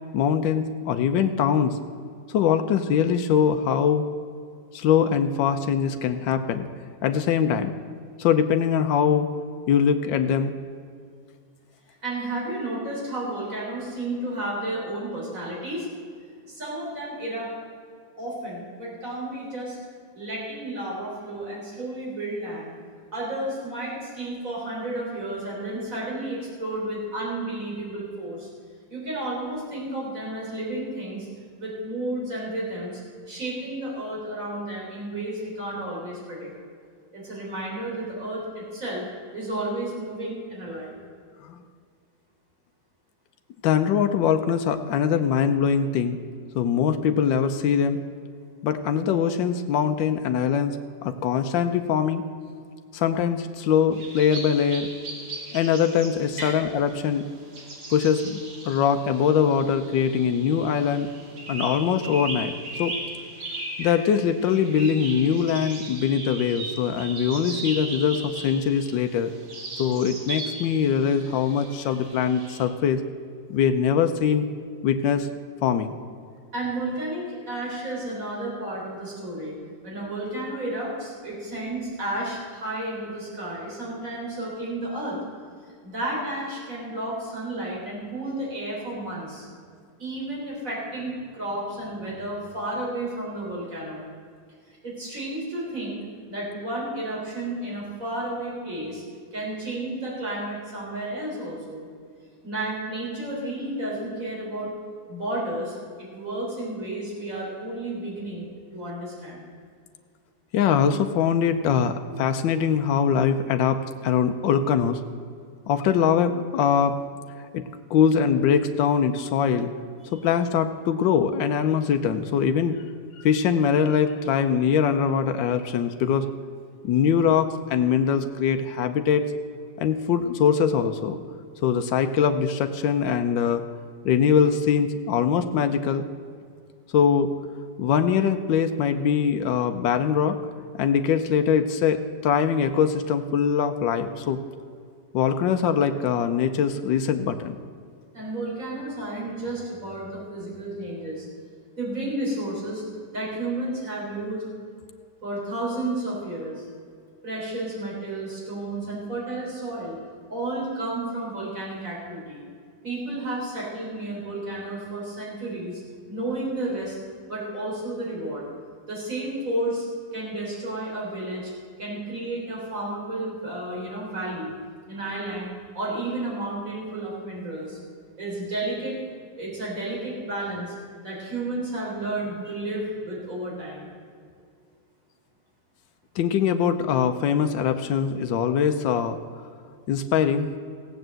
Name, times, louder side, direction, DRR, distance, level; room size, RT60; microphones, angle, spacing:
voice 1, 0.1-1.8 2.3-4.1 4.7-6.7 7.0-7.7 8.2-9.3 9.7-10.5 41.4-41.6 43.6-46.2 46.5-48.0 48.6-50.8 51.0-52.2 52.9-54.9 55.5-57.2 57.9-58.4 58.6-61.1 61.5-63.0 63.8-69.3 69.8-73.0 73.5-74.5 74.8-75.3 75.6-75.9 110.5-115.0 115.7-117.0 117.5-119.7 120.1-122.8 123.2-126.3 126.8-129.2 129.8-131.2 131.6-133.6 134.0-136.0 136.9-137.3 137.8-140.4 140.8-144.4 145.1-147.6 186.2-189.2 189.9-190.5, left 7 dB, 85° left, 7 dB, 1.4 m, -22 dB
voice 2, 12.0-15.9 16.5-17.5 18.2-19.8 20.1-22.7 23.1-28.5 28.9-31.3 31.6-33.0 33.3-36.5 37.1-39.1 39.3-41.0 56.4-56.5 76.5-79.5 79.8-85.2 85.8-89.5 90.0-94.0 94.8-96.0 96.3-99.0 99.3-101.8 102.4-104.7 105.1-109.5 120.1-120.2 148.1-151.3 151.8-152.8 153.1-154.4 155.2-156.6 157.2-160.0 160.3-162.4 162.8-165.8 166.1-167.0 167.3-168.5 168.9-169.8 170.1-171.5 171.8-174.5 174.9-175.5 175.7-177.8 178.2-179.0 179.4-180.7 181.0-183.9, right 1 dB, 45° right, -4 dB, 4.2 m, -32 dB
sound 1, 53.9-72.7, right 2 dB, 90° right, 3.0 m, -38 dB
16.0 x 7.9 x 7.6 m, 2.1 s
omnidirectional pair, 2.0 m